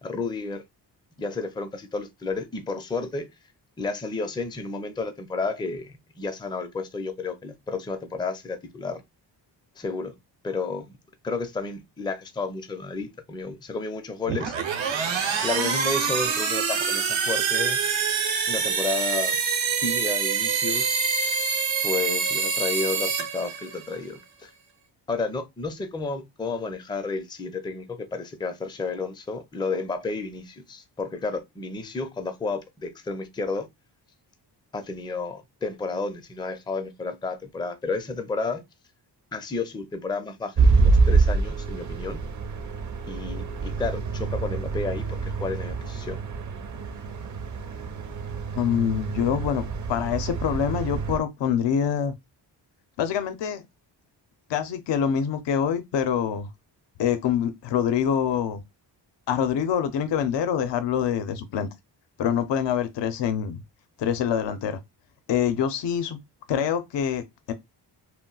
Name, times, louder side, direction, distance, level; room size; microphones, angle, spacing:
voice 1, 0.0-0.6 1.2-3.3 3.8-9.0 9.8-10.1 10.4-11.0 11.2-14.9 15.4-17.8 18.5-19.4 19.8-21.4 21.8-24.5 25.1-33.7 34.7-38.6 39.3-42.2 43.1-46.2, left 3 dB, 10° left, 0.4 m, -31 dB
sound 1, 14.3-24.0, right 6 dB, 90° right, 0.8 m, -25 dB
sound 2, 40.6-51.2, right 4 dB, 45° right, 0.5 m, -26 dB
voice 2, 48.6-52.1 53.0-53.6 54.5-56.5 57.0-58.6 59.3-61.7 62.2-63.6 64.0-64.8 65.3-66.2 66.5-67.5, left 8 dB, 70° left, 0.6 m, -25 dB
2.2 x 2.0 x 3.7 m
cardioid pair, 95°, 44 cm